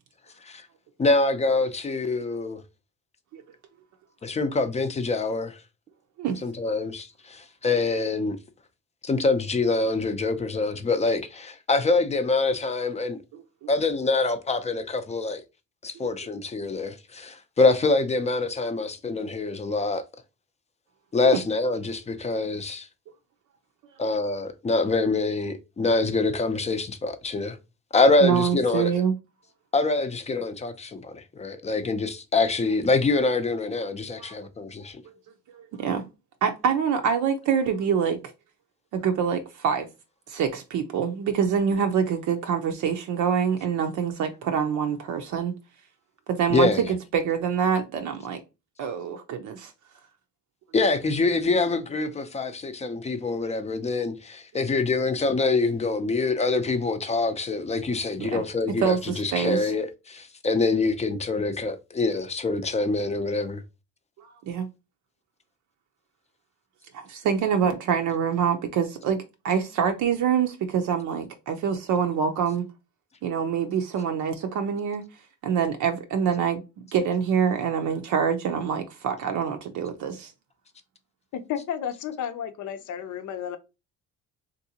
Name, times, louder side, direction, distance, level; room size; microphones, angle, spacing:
voice 1, 1.0-2.6 4.2-5.6 6.4-8.4 9.0-13.2 13.7-15.4 15.8-20.0 21.1-22.9 24.0-27.6 27.9-28.9 29.7-35.0 46.5-46.8 50.7-63.6, left 3 dB, 20° left, 0.5 m, -25 dB
voice 2, 13.3-13.7 28.2-29.1 34.2-34.3 35.1-35.2 35.5-36.0 36.4-38.2 38.9-39.9 40.3-45.5 46.3-48.4 48.8-49.7 58.2-58.4 58.8-59.7 64.2-64.7 66.9-69.2 69.4-72.6 73.2-75.0 75.4-76.6 76.9-80.3, right 7 dB, 65° right, 0.6 m, -25 dB
voice 3, 81.3-83.6, left 9 dB, 65° left, 0.7 m, -32 dB
3.6 x 2.6 x 2.8 m
cardioid pair, 100°, 32 cm